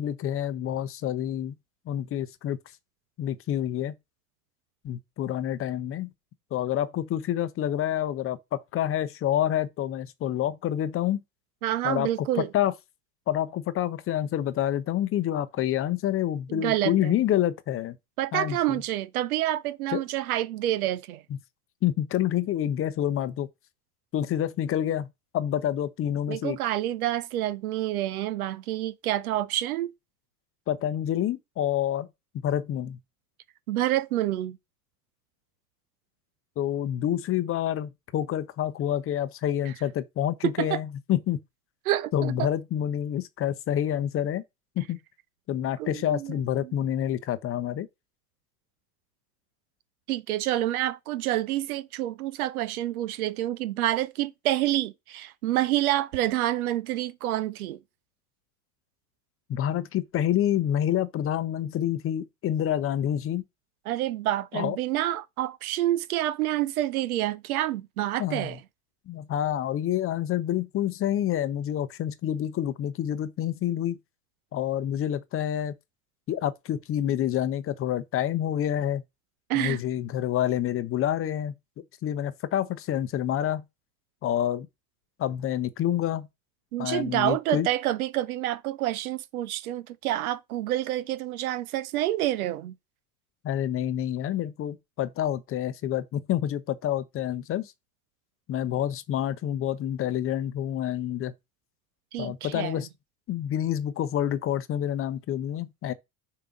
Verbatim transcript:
लिखे हैं, बहुत सारी उनके स्क्रिप्ट्स लिखी हुई है पुराने टाइम में। तो अगर आपको तुलसीदास लग रहा है, अगर आप पक्का है, श्योर है, तो मैं इसको लॉक कर देता हूँ। हाँ हाँ और आपको बिल्कुल। फटा और आपको फटाफट से आंसर बता देता हूँ कि जो आपका ये आंसर है वो गलत बिल्कुल है। ही गलत है। पता हाँ था जी। मुझे, तभी आप इतना च- मुझे हाइप दे रहे थे। चलो ठीक है, एक गैस और मार दो। तुलसीदास निकल गया, अब बता दो, अब तीनों में मेरे से को एक। कालिदास लग नहीं रहे हैं, बाकी क्या था ऑप्शन? पतंजलि और भरत मुनि। भरत मुनि। तो दूसरी बार ठोकर खा खुआ के आप सही आंसर तक पहुंच चुके हैं। तो भरत मुनि इसका सही आंसर है। तो नाट्यशास्त्र भरत मुनि ने लिखा था हमारे। ठीक है, चलो मैं आपको जल्दी से एक छोटू सा क्वेश्चन पूछ लेती हूँ कि भारत की पहली महिला प्रधानमंत्री कौन थी? भारत की पहली महिला प्रधानमंत्री थी इंदिरा गांधी जी। अरे बाप रे, और बिना ऑप्शंस के आपने आंसर दे दिया, क्या बात है। हाँ, और ये आंसर बिल्कुल सही है। मुझे ऑप्शंस के लिए बिल्कुल रुकने की जरूरत नहीं फील हुई। और मुझे लगता है कि अब क्योंकि मेरे जाने का थोड़ा टाइम हो गया है, मुझे घर वाले मेरे बुला रहे हैं, तो इसलिए मैंने फटाफट से आंसर मारा और अब मैं निकलूंगा। मुझे एंड ये डाउट होता क्विज, है कभी कभी, मैं आपको क्वेश्चंस पूछती हूँ तो क्या आप गूगल करके तो मुझे आंसर्स नहीं दे रहे हो? अरे नहीं नहीं यार, मेरे को पता होते हैं, ऐसी बात नहीं है, मुझे पता होते हैं आंसर्स। मैं बहुत स्मार्ट हूँ, बहुत इंटेलिजेंट हूँ। एंड ठीक पता है। नहीं बस Guinness book of world records में मेरा नाम क्यों नहीं है।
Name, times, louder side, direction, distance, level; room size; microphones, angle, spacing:
voice 1, 0.0-1.5 1.9-2.6 3.2-3.9 4.8-6.1 6.5-11.2 11.8-12.7 13.3-18.0 18.3-18.8 19.9-20.0 21.8-23.5 24.1-25.1 25.3-26.6 30.7-32.1 32.3-33.0 36.6-41.4 42.1-44.4 44.8-45.0 45.5-47.9 59.5-63.4 64.5-64.8 68.2-68.5 69.1-74.0 74.5-75.7 76.3-79.0 79.5-81.5 82.0-83.6 84.2-84.7 85.2-86.3 86.8-87.7 93.4-97.7 98.5-101.3 102.2-102.9 103.3-105.9, left 11 dB, 30° left, 0.6 m, -28 dB
voice 2, 11.6-12.5 16.5-17.2 18.2-21.2 26.3-29.9 33.7-34.6 40.4-40.8 41.9-42.5 45.8-46.3 46.6-46.7 50.1-57.8 63.9-68.6 79.5-79.8 86.7-92.7 102.1-102.8, right 14 dB, 75° right, 0.7 m, -28 dB
6.7 x 2.8 x 5.1 m
hypercardioid pair, 90°, 44 cm